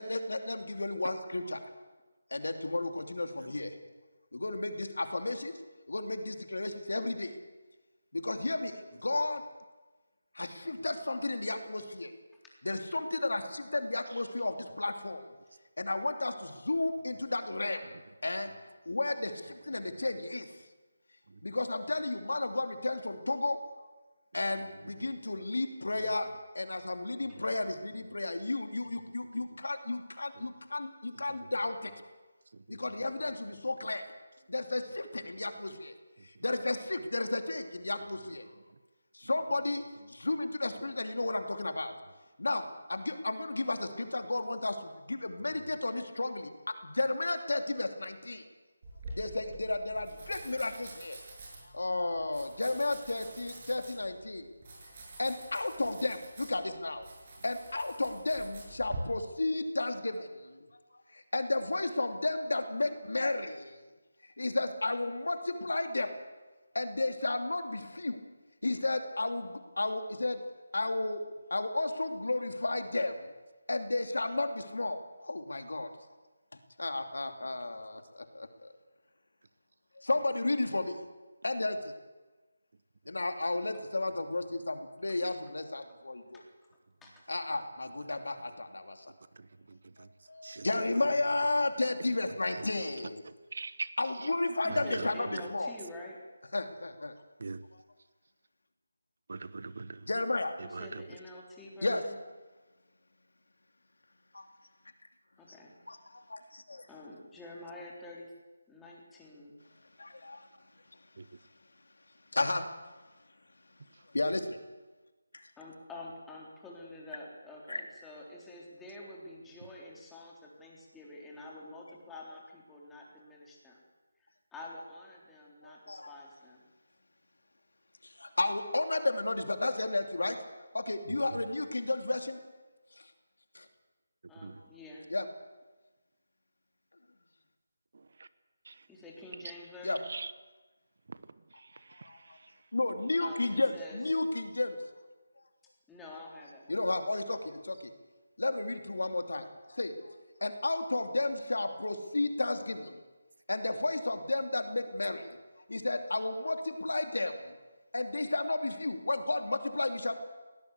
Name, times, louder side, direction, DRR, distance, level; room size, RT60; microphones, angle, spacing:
voice 1, 0.0-1.6 2.3-3.7 4.3-5.5 5.9-7.3 8.1-9.4 10.3-12.1 12.6-15.2 15.8-18.5 18.9-20.5 21.4-23.6 24.3-26.3 26.5-31.9 32.7-34.1 34.5-35.9 36.4-38.4 39.1-39.8 40.1-41.9 42.4-44.8 45.0-48.4 49.1-51.2 51.6-54.4 55.2-57.0 57.4-60.6 61.1-63.8 64.4-66.1 66.7-68.2 68.6-70.4 70.7-71.2 71.5-73.1 73.7-75.9 76.8-78.0 78.3-78.7 80.0-81.0 81.4-81.9 83.1-86.4 87.3-89.1 90.3-93.2 94.0-95.7 96.5-97.1 100.1-100.5 101.8-102.0 104.3-104.4 105.9-106.9 110.0-110.4 112.3-112.7 114.1-114.6 115.3-115.5 117.7-117.8 125.6-126.1 128.0-130.4 130.7-132.4 133.5-133.7 135.1-135.3 139.8-140.0 142.0-142.4 142.7-144.8 146.7-147.8 148.4-149.9 150.4-153.0 153.5-155.4 155.7-157.5 157.9-160.2, left 2 dB, 75° left, 6 dB, 2.8 m, -33 dB
Domestic sounds home sounds, 48.8-59.0, right 3 dB, 40° right, 7.8 m, -48 dB
voice 2, 93.5-93.9 94.7-95.1 97.4-97.6 99.3-100.0 100.7-100.9 111.2-111.3 134.4-134.5 138.7-138.8 140.1-140.3, right 3 dB, 55° right, 15 dB, 1.1 m, -39 dB
voice 3, 94.6-96.2 100.6-102.2 105.4-105.7 106.9-108.3 108.7-109.6 115.6-123.8 124.5-126.6 134.3-135.1 138.9-140.1 143.2-144.0 145.9-146.7, left 1 dB, 5° left, -3 dB, 3.7 m, -47 dB
20.0 x 18.0 x 8.1 m, 1.2 s
figure-of-eight pair, 165°, 0 cm